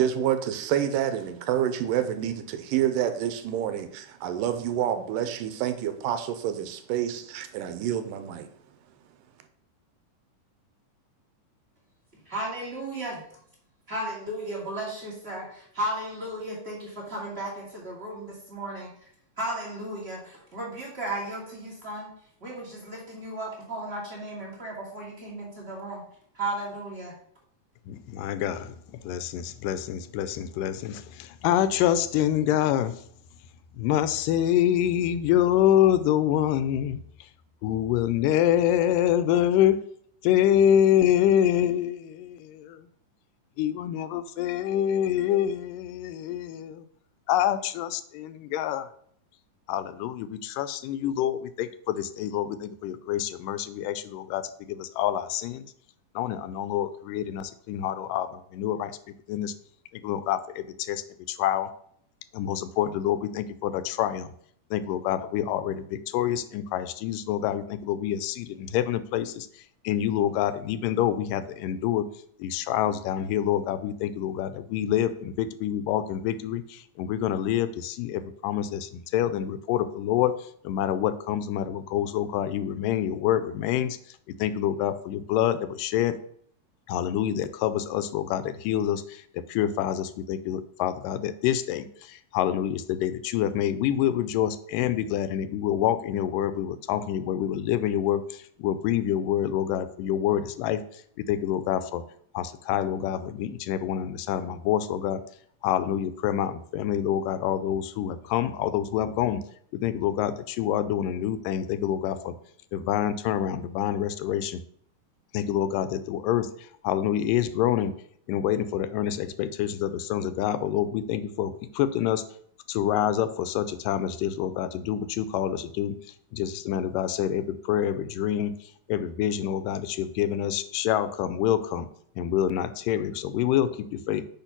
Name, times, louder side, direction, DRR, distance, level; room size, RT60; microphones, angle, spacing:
voice 1, 0.0-8.5, right 10 dB, 90° right, 9 dB, 2.3 m, -28 dB
voice 2, 12.3-13.2 13.9-18.9 19.4-22.1 22.4-26.0 26.3-27.1, right 1 dB, 20° right, -5 dB, 2.0 m, -34 dB
voice 3, 27.9-33.0 33.7-37.3 37.6-39.8 40.2-42.9 43.6-46.9 47.3-48.9 49.7-55.7 56.2-59.0 59.3-59.5 59.9-61.7 62.3-64.3 64.7-69.5 69.8-72.1 72.4-80.4 80.6-84.0 84.4-86.2 86.9-102.0 102.3-105.2 105.6-109.4 109.7-112.3 112.7-114.6 115.3-117.9 118.3-122.3 122.7-126.0 126.3-131.9 132.2-134.3, left 11 dB, 85° left, 13 dB, 2.2 m, -26 dB
8.3 x 3.4 x 5.9 m, 0.64 s
omnidirectional pair, 3.8 m